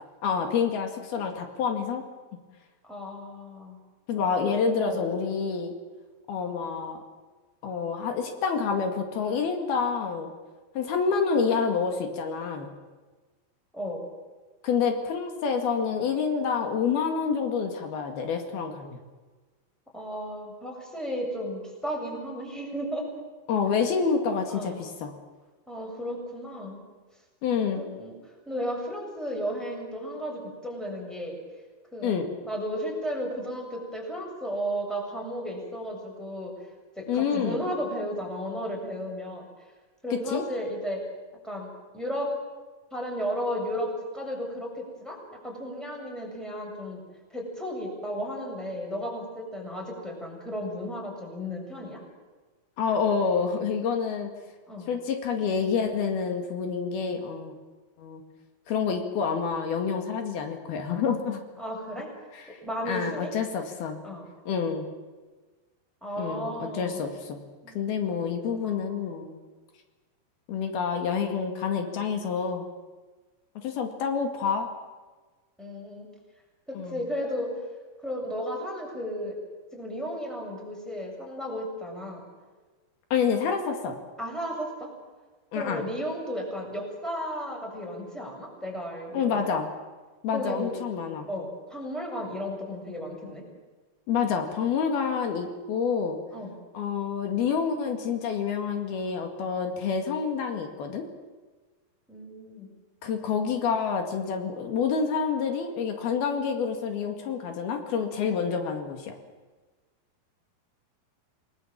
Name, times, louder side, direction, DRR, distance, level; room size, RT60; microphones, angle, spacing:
voice 1, 0.2-2.0 4.1-5.7 6.3-7.0 7.6-10.3 10.8-12.7 14.6-19.0 23.5-25.1 27.4-27.9 32.0-32.3 37.1-37.6 40.1-40.4 52.8-54.3 54.9-57.5 58.0-58.2 58.7-61.4 62.3-62.6 62.9-64.0 64.5-64.9 66.2-67.4 67.8-69.4 70.5-72.7 73.6-74.7 76.8-77.0 83.1-84.0 85.5-85.8 89.1-89.7 90.2-91.3 94.1-96.2 96.7-101.1 103.0-109.1, left 6 dB, 80° left, 4 dB, 4.1 m, -28 dB
voice 2, 2.9-3.8 4.4-4.5 4.8-5.1 13.7-14.0 19.9-23.1 24.5-24.8 25.7-26.8 27.8-28.1 28.5-31.4 31.9-32.2 32.4-36.5 37.0-39.5 40.0-41.0 41.4-41.7 41.9-42.3 42.9-45.2 45.4-47.0 47.3-52.0 54.7-54.9 61.6-62.1 62.6-63.3 64.0-64.3 66.0-67.1 67.6-68.8 75.6-76.1 76.7-77.5 78.0-79.4 79.7-82.2 84.2-84.9 85.5-89.5 90.3-90.7 91.3-93.4 96.3-96.5 102.1-102.7, equal, ahead, 0 dB, 6.8 m, -34 dB
28.5 x 19.5 x 7.6 m, 1.3 s
omnidirectional pair, 4.4 m